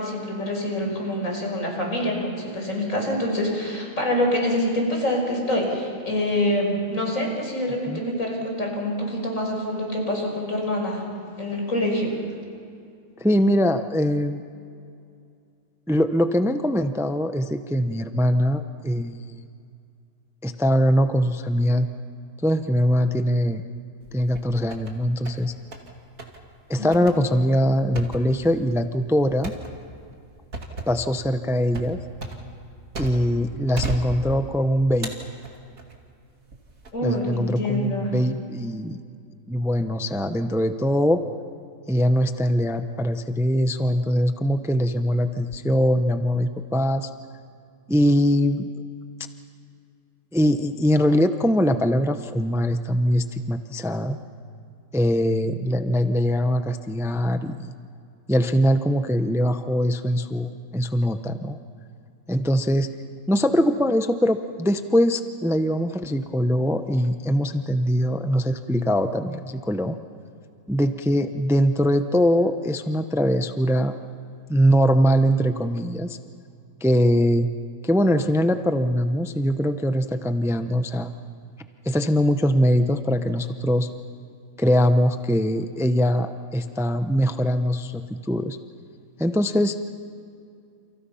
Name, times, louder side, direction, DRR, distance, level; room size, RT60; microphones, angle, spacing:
voice 1, 0.0-11.0 11.4-12.2 26.8-27.1 36.9-38.1, left 1 dB, 65° left, 0 dB, 6.2 m, -26 dB
voice 2, 13.2-14.4 15.9-19.4 20.4-21.9 22.4-23.6 24.1-25.5 26.7-29.5 30.9-32.0 33.0-35.1 37.0-39.0 39.5-41.2 41.9-47.1 47.9-48.7 50.3-54.2 54.9-57.7 58.3-61.6 62.3-62.9 63.3-69.9 70.7-73.9 74.5-76.2 76.8-77.5 77.8-81.1 81.8-83.9 84.6-88.6 89.2-89.7, equal, 5° right, 8 dB, 0.7 m, -22 dB
sound 1, 24.0-24.9 25.3-25.9 26.2-26.4 26.9-33.4 33.8-34.6 35.0-36.0 36.5-36.9, right 2 dB, 75° right, 3.0 m, -35 dB
30.0 x 29.5 x 5.8 m, 2.4 s
omnidirectional pair, 1.5 m